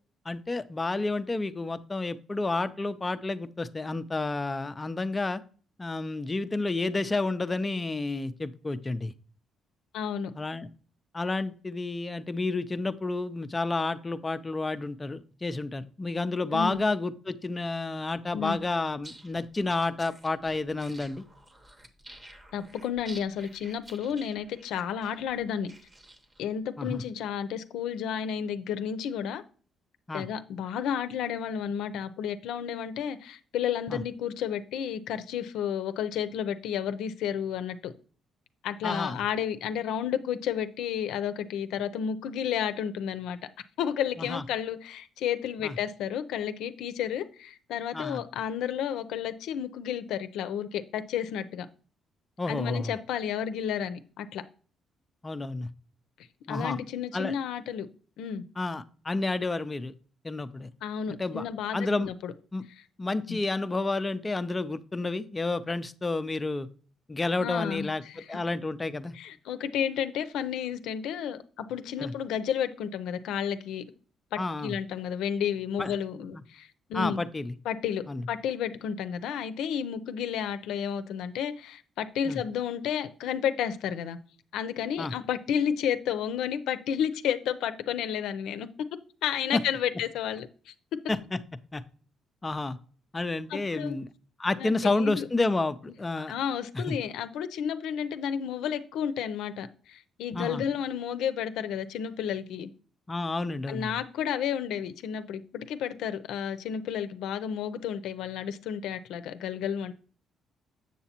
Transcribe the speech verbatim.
అంటే బాల్యం అంటే మీకు మొత్తం ఎప్పుడు ఆటలు, పాటలే గుర్తొస్తాయి. అంత అందంగా ఆహ్, హ్మ్, జీవితంలో ఏ దశ ఉండదని చెప్పుకోవచ్చండి. అవును. అలా అలాంటిది అంటే మీరు చిన్నప్పుడు చాలా ఆటలు, పాటలు ఆడుంటారు, చేసుంటారు. మీకు అందులో హ్మ్. బాగా గుర్తొచ్చిన ఆట, హ్మ్. బాగా నచ్చిన ఆట, పాట ఏదైనా ఉందా అండి? తప్పకుండా అండి. అసలు చిన్నప్పుడు నేనైతే చాలా ఆటలాడేదాన్ని. ఎంతప్పటి ఆహా! నుంచి చా అంటే స్కూల్ జాయిన్ అయిన దగ్గర నుంచి గూడా ఆ! తెగ బాగా ఆటలాడేవాళ్ళం అన్నమాట. అప్పుడు ఎట్లా ఉండేవంటే ఆ! పిల్లలందరినీ కూర్చోబెట్టి కర్చీఫ్ ఒకళ్ళ చేతిలో బెట్టి ఎవరు తీశారు అన్నట్టు. అట్లా ఆహా! ఆడేవి. అంటే రౌండ్ కూర్చోబెట్టి అదొకటి. తర్వాత ముక్కు గిల్లే ఆట ఉంటుందన్నమాట. ఒకళ్ళకేమో ఆహా! కళ్ళు చేతులు ఆ! పెట్టేస్తారు కళ్ళకి టీచరు. తర్వాత ఆహా! ఒ అందరిలో ఒకళ్ళొచ్చి ముక్కు గిల్లుతారు ఇట్లా ఊరికే టచ్ చేసినట్టుగా. అది మనం ఓహోహోహో! చెప్పాలి ఎవరు గిల్లారని అట్లా. అవునవును. ఆహా! అలాంటి చిన్న అలా చిన్న ఆటలు. హ్మ్. ఆ! అన్నీ ఆడేవారు మీరు చిన్నప్పుడే. అవును. అంటే బ చిన్న బాగా అందులో చిన్నప్పుడు. హ్మ్, మంచి అనుభవాలు అంటే అందులో గుర్తున్నవి ఏవో ఫ్రెండ్స్‌తో మీరు గెలవడం అని ఆ! లేకపోతే అలాంటివుంటాయి కదా! ఒకటేంటంటే ఫన్నీ ఇన్సిడెంట్ అప్పుడు ఆ! చిన్నప్పుడు గజ్జెలు పెట్టుకుంటాం గదా! కాళ్ళకి ఆ! ఆ! పట్టీలంటాం గదా! వెండివి ప మువ్వలు ఆ! హ్మ్. పట్టీలు. పట్టీలు. అవును. పట్టీలు పెట్టుకుంటాం గదా! అయితే ఈ ముక్కు గిల్లే ఆటలో ఏమవుతుందంటే పట్టీలు హ్మ్. శబ్దం ఉంటే కనిపెట్టేస్తారు గదా! అందుకని ఆ! ఆ పట్టీలని చేత్తో ఒంగొని పట్టీలని చేత్తో పట్టుకొని ఎళ్ళేదాన్ని నేను. అయినా కనిపెట్టేసేవాళ్ళు. ఆహా! అదంటే అప్పుడు హ్మ్, ఆ నాకు చిన్న తెలీదు. సౌండొస్తుందేమో అప్పుడు. ఆ! ఆ! వస్తుంది. అప్పుడు చిన్నప్పుడేంటంటే దానికి మువ్వలెక్కువుంటాయన్నమాట. ఈ ఆహా! గల్ గల్ అని మోగే పెడతారు గదా! చిన్న పిల్లలకి. ఆ! అవునండి. అవునండి. నాకు కూడా అవే ఉండేవి చిన్నప్పుడు. ఇప్పటికి పెడతారు. ఆహ్, చిన్న పిల్లలకి బాగా మోగుతూ ఉంటాయి. వాళ్ళు నడుస్తుంటే అట్లాగా గల్ గల్ మం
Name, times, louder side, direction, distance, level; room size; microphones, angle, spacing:
voice 1, 0.3-5.4 5.8-9.1 10.3-10.7 11.1-21.2 26.8-27.0 30.1-30.3 33.9-34.0 38.8-39.2 44.2-44.4 45.6-45.7 47.9-48.2 52.4-53.0 55.2-55.7 56.5-56.8 57.1-57.3 58.6-59.9 60.2-60.7 61.1-61.4 61.7-62.1 62.5-62.6 63.0-66.7 67.1-68.0 68.3-69.2 72.0-72.1 74.4-74.7 75.8-75.9 76.3-76.4 76.9-77.6 78.1-78.2 82.3-82.4 85.0-85.1 89.5-89.6 91.1-91.4 91.7-91.8 92.4-92.8 93.1-94.1 94.4-96.3 96.7-97.0 100.3-100.6 103.1-103.9, left 3 dB, 20° left, 0.5 m, -30 dB
voice 2, 9.9-10.3 16.5-16.8 18.3-18.6 22.5-25.7 26.4-29.4 30.1-37.9 38.6-43.4 43.8-51.7 52.5-54.4 56.5-57.9 58.2-58.4 60.8-62.3 63.3-63.4 67.4-68.4 69.1-73.8 74.3-77.2 77.7-84.2 84.5-88.7 89.2-90.7 93.5-94.0 94.6-95.2 96.3-102.7 103.7-109.9, left 8 dB, 85° left, 0.5 m, -32 dB
sound 1, 19.0-26.5, right 1 dB, 20° right, 0.9 m, -51 dB
7.3 x 7.0 x 2.9 m
cardioid pair, 120°, 0 cm